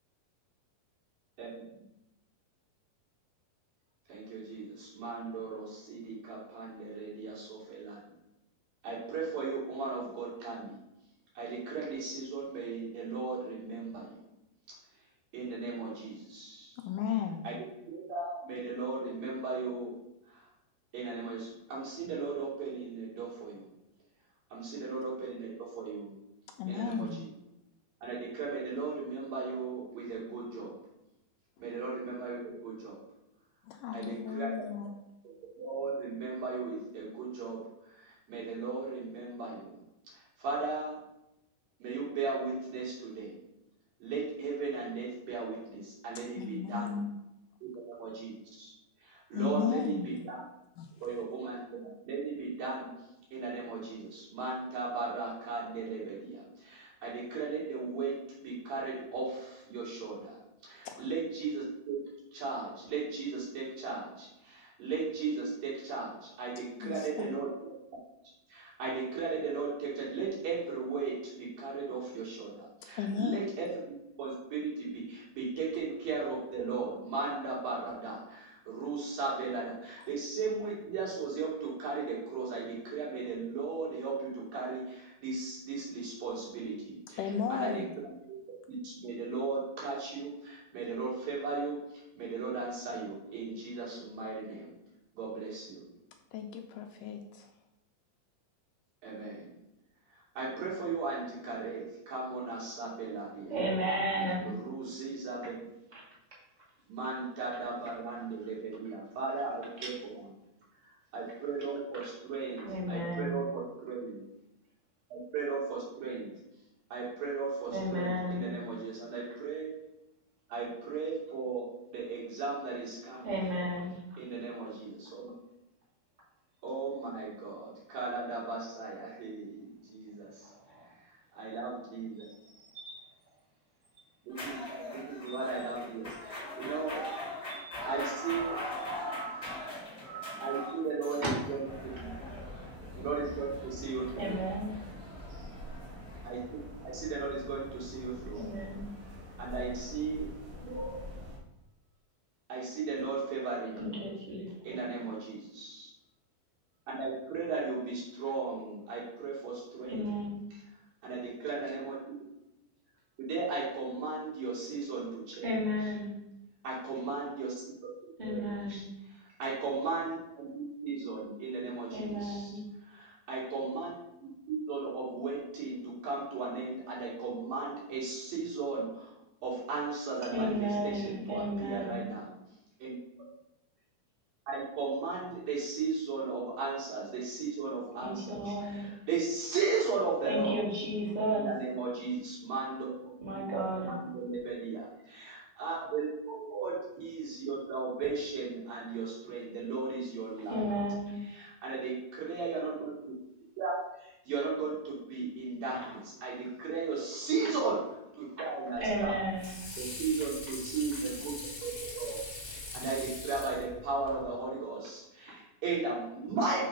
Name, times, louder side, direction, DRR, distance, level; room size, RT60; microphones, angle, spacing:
voice 1, 4.1-8.0 8.8-10.8 11.4-14.2 14.7-14.8 15.3-16.8 17.4-17.6 17.9-20.0 20.3-20.5 20.9-23.7 24.5-26.2 26.7-27.3 28.0-30.8 31.6-33.0 33.9-34.7 35.6-39.8 40.1-41.0 41.8-43.4 44.0-47.1 47.6-48.7 49.0-50.4 51.0-52.9 53.3-58.2 58.4-62.0 62.3-67.7 68.5-73.8 74.2-87.2 87.5-87.9 88.3-88.4 88.7-94.7 95.1-95.9 99.0-99.5 100.1-103.6 104.4-105.6 106.9-110.2 110.8-114.2 115.1-116.3 116.9-119.7 120.5-123.4 124.2-125.3 126.6-130.5 131.0-132.3 134.2-134.6 134.9-137.1 137.9-138.6 140.4-142.1 143.0-144.4 146.2-146.6 146.9-148.4 149.4-150.3 150.6-151.0 152.5-154.0 154.6-155.9 156.9-160.1 161.0-162.1 163.2-165.6 166.6-167.5 168.2-168.8 169.1-172.5 172.8-173.9 174.2-179.2 179.4-182.4 182.8-183.0 184.5-190.6 191.3-192.9 193.3-193.4 193.8-200.6 201.3-203.1 203.6-203.7 204.0-207.8 208.1-209.2 209.8-211.3 211.6-212.2 212.7-216.6, right 4 dB, 75° right, -7 dB, 4.5 m, -36 dB
voice 2, 16.8-17.6 26.6-27.2 33.6-34.9 46.4-47.2 49.3-50.3 50.8-50.9 60.9-61.0 66.8-67.3 73.0-73.4 87.2-88.1 96.3-97.5, left 8 dB, 80° left, 4 dB, 2.0 m, -35 dB
voice 3, 103.5-104.5 105.9-106.0 112.6-113.4 117.7-118.5 123.2-124.0 130.4-130.9 132.5-133.0 135.2-135.3 137.4-138.6 139.0-139.7 140.0-140.7 141.2-141.3 144.2-144.7 148.3-148.8 153.8-154.8 159.9-160.4 165.4-166.1 168.2-168.9 171.9-172.6 180.3-182.0 188.0-188.9 190.2-191.5 193.2-193.9 200.4-201.1 205.7-205.8 208.4-208.5 208.8-209.6, right 1 dB, 15° right, -5 dB, 1.5 m, -34 dB
sound 1, 134.3-146.3, left 1 dB, 20° left, 0.9 m, -42 dB
sound 2, 141.7-151.4, left 1 dB, 60° right, 2.6 m, -45 dB
Water / Sink (filling or washing), 208.8-214.2, left 2 dB, 40° left, 1.3 m, -43 dB
7.5 x 3.8 x 5.3 m, 0.88 s
omnidirectional pair, 4.1 m